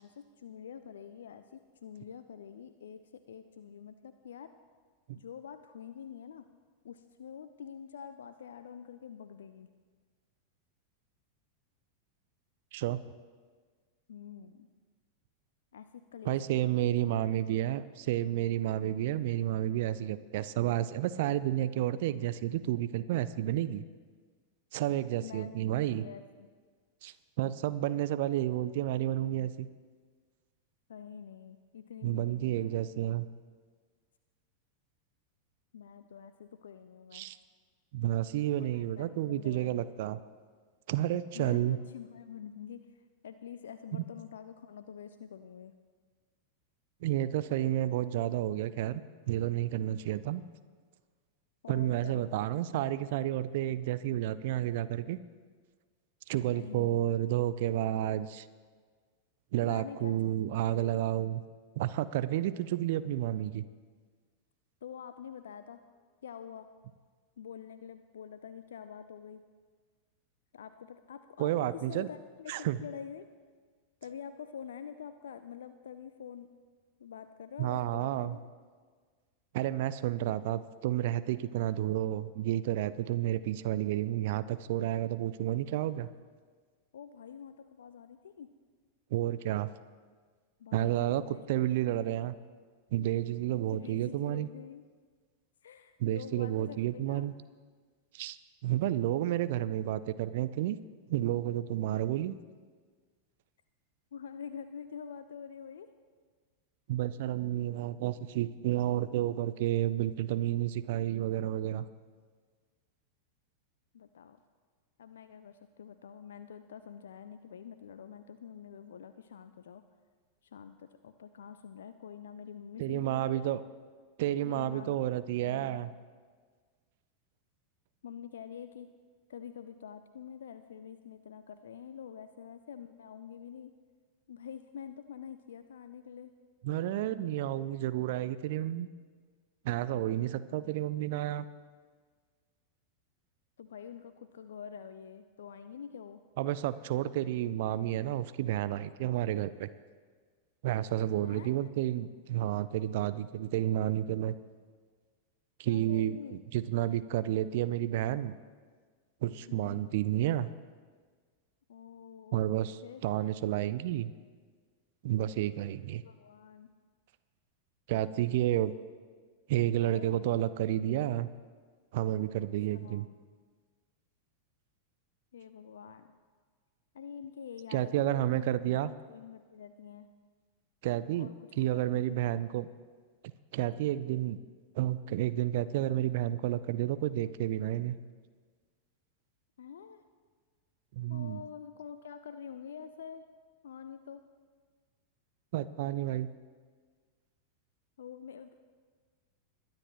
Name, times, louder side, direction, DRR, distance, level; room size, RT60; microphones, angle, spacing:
voice 1, 0.0-4.5 5.1-6.5 6.8-9.7 14.1-14.7 15.7-17.1 25.2-25.5 25.8-26.5 30.9-32.7 35.7-37.3 38.6-39.9 41.3-45.7 51.6-52.3 56.5-57.1 59.6-60.1 60.6-61.0 64.8-65.8 66.2-66.7 67.4-69.4 70.5-73.3 74.0-76.5 77.0-78.4 86.9-88.5 90.6-91.5 91.8-92.2 93.7-94.9 95.6-97.2 104.1-105.9 113.9-114.4 115.0-119.8 120.4-123.6 124.4-125.0 125.4-125.9 128.0-128.9 129.3-133.7 134.3-136.3 143.6-146.2 151.2-151.7 155.7-156.4 159.5-159.9 161.7-162.5 162.8-163.3 166.0-166.7 168.4-168.5 169.8-170.2 172.4-173.1 175.3-176.1 176.9-180.1 181.2-182.4 189.6-190.0 191.1-193.3 193.6-194.2 198.0-198.6, left 8 dB, 65° left, 11 dB, 0.4 m, -46 dB
voice 2, 16.2-23.8 24.7-26.0 27.0-29.7 32.0-33.3 37.1-37.4 37.9-40.2 40.9-41.8 47.0-49.0 49.3-50.4 51.7-55.2 56.3-58.5 59.5-61.4 61.8-63.6 71.4-72.1 72.5-72.8 77.6-78.4 79.5-86.1 89.1-89.7 90.7-92.3 92.9-94.5 96.0-97.3 98.1-100.8 101.1-102.3 106.9-111.8 122.8-123.6 124.2-125.9 136.6-138.9 139.6-141.4 146.4-149.7 150.6-154.3 155.6-158.3 159.2-160.5 162.3-164.1 165.0-166.0 167.9-168.7 169.5-171.3 171.9-173.1 177.7-178.9 180.8-181.3 181.6-182.7 183.5-184.4 184.7-188.0 190.9-191.4 195.5-196.3, right 13 dB, 50° right, 15 dB, 0.4 m, -31 dB
22.0 x 10.5 x 3.1 m, 1.5 s
figure-of-eight pair, 90°, 0 cm